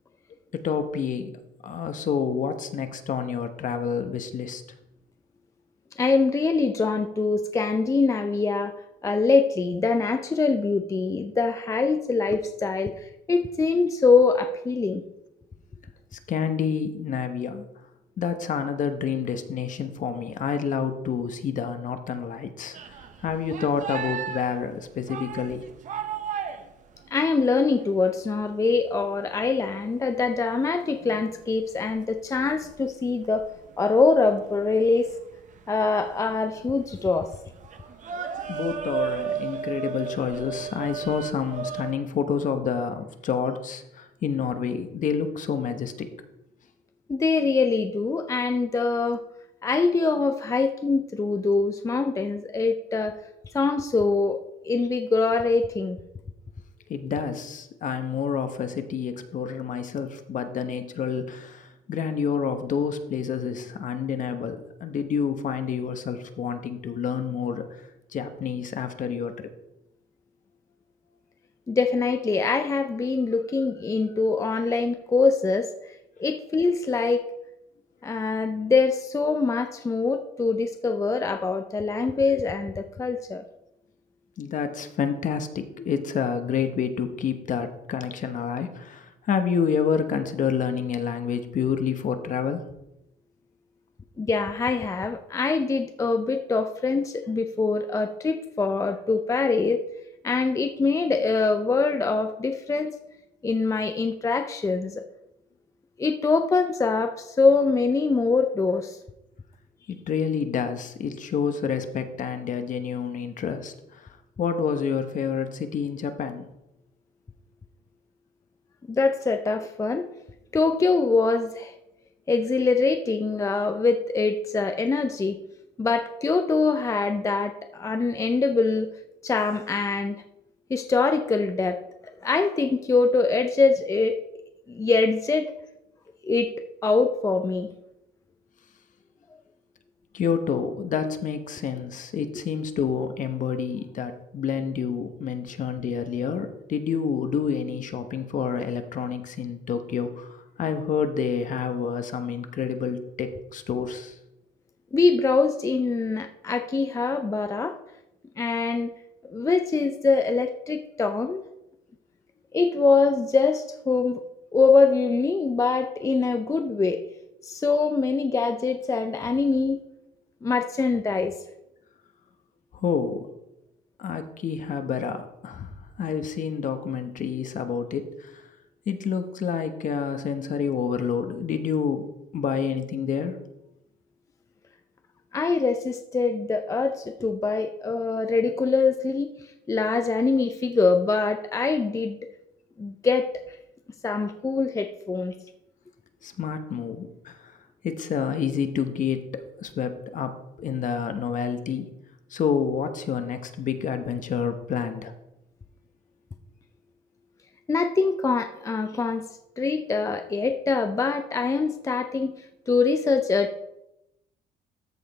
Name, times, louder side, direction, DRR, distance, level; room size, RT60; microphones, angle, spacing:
voice 1, 0.5-1.3 1.6-4.6 16.1-17.6 18.2-25.6 38.5-46.1 56.9-67.7 68.1-69.5 84.4-92.7 109.9-114.1 114.4-116.5 140.1-154.2 172.7-173.3 174.0-178.4 178.9-182.0 182.3-183.4 196.2-197.6 197.8-201.9 202.3-205.1, left 7 dB, 50° left, 9 dB, 1.0 m, -28 dB
voice 2, 6.0-8.7 9.0-15.0 27.1-33.5 33.8-35.1 35.7-37.3 47.1-49.2 49.6-53.2 53.5-56.0 71.7-77.3 78.0-83.4 94.2-99.8 100.2-102.9 103.4-105.0 106.0-109.0 118.9-120.1 120.5-121.7 122.3-125.4 125.8-128.9 129.2-130.2 130.7-131.8 132.2-134.2 134.7-135.5 136.2-136.5 136.8-137.7 154.9-157.8 158.4-158.9 159.3-161.4 162.5-164.2 164.5-167.0 167.4-169.8 170.4-171.3 185.3-192.2 192.8-193.6 194.0-195.3 207.7-209.3 209.6-212.3 212.7-213.6, left 4 dB, 20° left, 7 dB, 0.5 m, -24 dB
sound 1, 22.7-28.0 28.4-28.5 28.8-41.9, right 8 dB, 50° right, 0.9 m, -35 dB
13.5 x 4.9 x 4.1 m, 0.89 s
cardioid pair, 110°, 17 cm